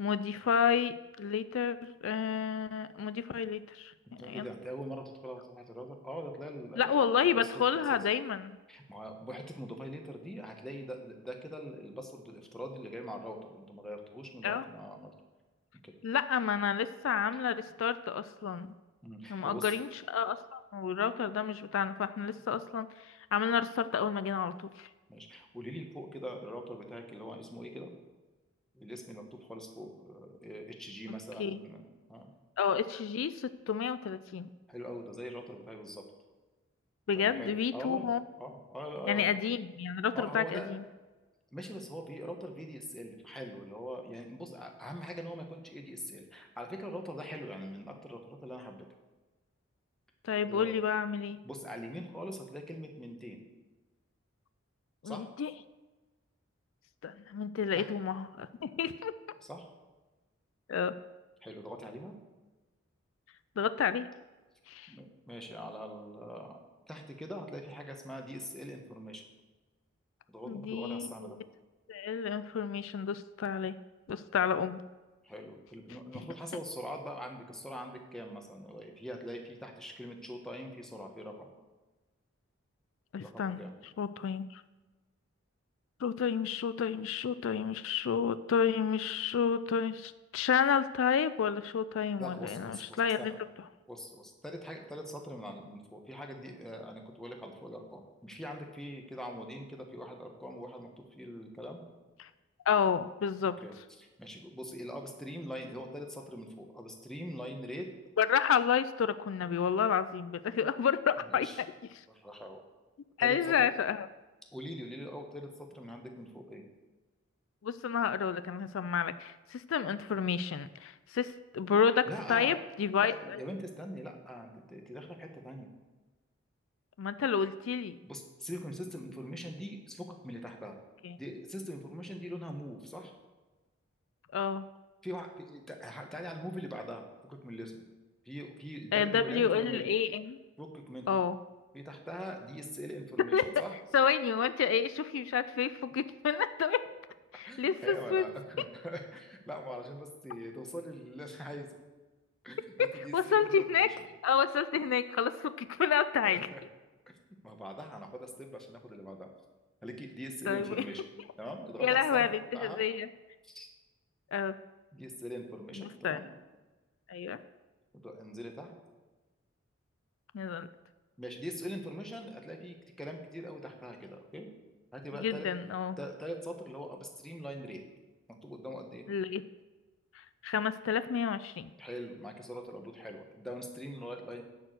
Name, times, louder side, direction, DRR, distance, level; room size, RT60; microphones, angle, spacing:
voice 1, 0.0-3.9 4.2-4.5 6.8-8.6 14.4-14.6 16.0-18.7 19.3-24.9 31.4-31.6 32.6-34.5 37.1-38.2 39.1-40.8 50.2-51.4 55.0-55.5 57.0-59.1 60.7-60.9 63.6-64.1 64.7-64.9 70.5-71.1 71.9-73.8 74.1-74.8 83.1-83.6 84.0-84.6 86.0-93.3 102.2-102.3 102.7-103.6 108.2-111.5 113.2-114.1 117.6-123.4 127.0-127.9 131.0-131.2 134.3-134.6 138.9-140.4 141.1-141.4 143.3-143.5 143.9-146.9 147.3-148.3 152.8-153.9 154.2-156.5 160.5-160.8 161.8-163.1 164.3-164.6 165.8-166.2 167.1-167.4 170.3-170.7 175.2-176.0 179.1-179.4 180.1-181.7, left 7 dB, 75° left, 14 dB, 0.4 m, -30 dB
voice 2, 4.0-8.0 8.7-15.1 15.8-15.9 19.0-19.8 25.1-27.9 28.7-32.3 34.7-36.0 37.1-38.1 38.4-39.4 40.1-40.7 41.5-48.8 50.4-50.7 51.4-53.4 55.0-55.3 57.7-57.9 59.4-59.7 61.4-62.1 64.9-66.6 66.9-69.2 70.3-71.4 75.2-81.5 83.2-83.7 92.2-93.4 93.9-101.8 103.6-107.9 111.3-111.6 112.1-112.6 113.2-113.7 114.5-116.6 122.1-122.6 123.0-125.7 128.0-130.8 131.2-133.1 135.0-137.9 138.2-139.8 140.6-141.2 141.7-143.7 147.4-151.8 152.4-153.9 156.3-156.6 157.4-159.3 159.8-161.0 161.4-162.8 163.4-163.7 164.9-166.3 167.9-168.7 171.2-174.5 174.9-175.5 176.0-177.8 178.4-179.1 181.8-184.4, equal, 5° left, 2 dB, 1.1 m, -43 dB
10.5 x 4.5 x 7.7 m, 1.2 s
head